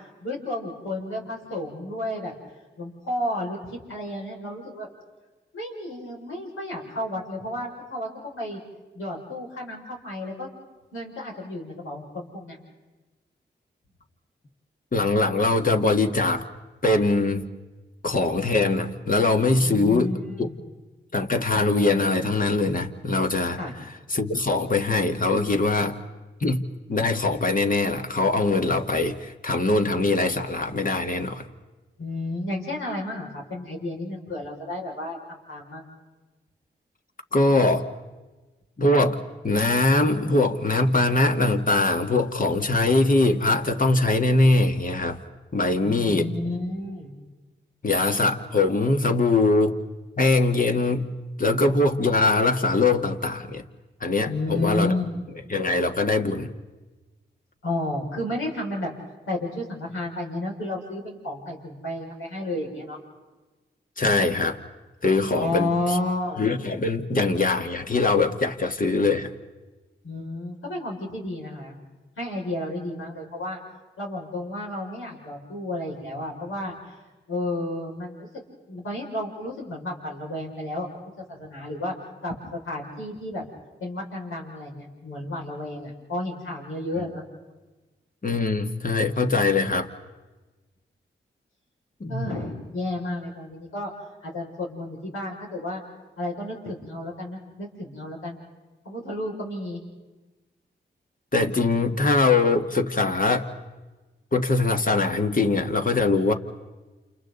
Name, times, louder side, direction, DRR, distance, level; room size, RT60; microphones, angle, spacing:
voice 1, 0.2-2.3 2.8-4.9 5.5-8.6 8.9-10.5 10.9-12.6 19.6-20.6 23.6-23.7 32.0-35.9 45.8-47.1 54.2-55.2 57.6-58.9 59.3-63.0 65.3-66.4 70.0-71.8 72.2-73.6 74.0-76.9 77.3-78.3 78.7-80.9 81.2-81.9 82.2-83.4 83.8-87.2 92.1-93.9 94.2-95.8 96.2-98.4 98.8-99.8, left 1 dB, 85° left, -2 dB, 6.0 m, -32 dB
voice 2, 14.9-16.4 16.8-17.5 18.0-20.5 21.1-23.6 24.1-26.0 26.4-26.6 26.9-31.4 37.3-37.9 38.8-45.2 45.5-46.3 47.8-49.8 50.2-51.1 51.4-53.6 54.0-54.9 55.5-56.5 64.0-64.6 65.0-66.0 66.4-69.3 87.0-87.1 88.2-89.9 92.0-92.3 101.3-103.5 104.3-106.3, left 2 dB, 40° left, 5 dB, 1.9 m, -22 dB
29.0 x 28.5 x 4.1 m, 1.2 s
cardioid pair, 45°, 21 cm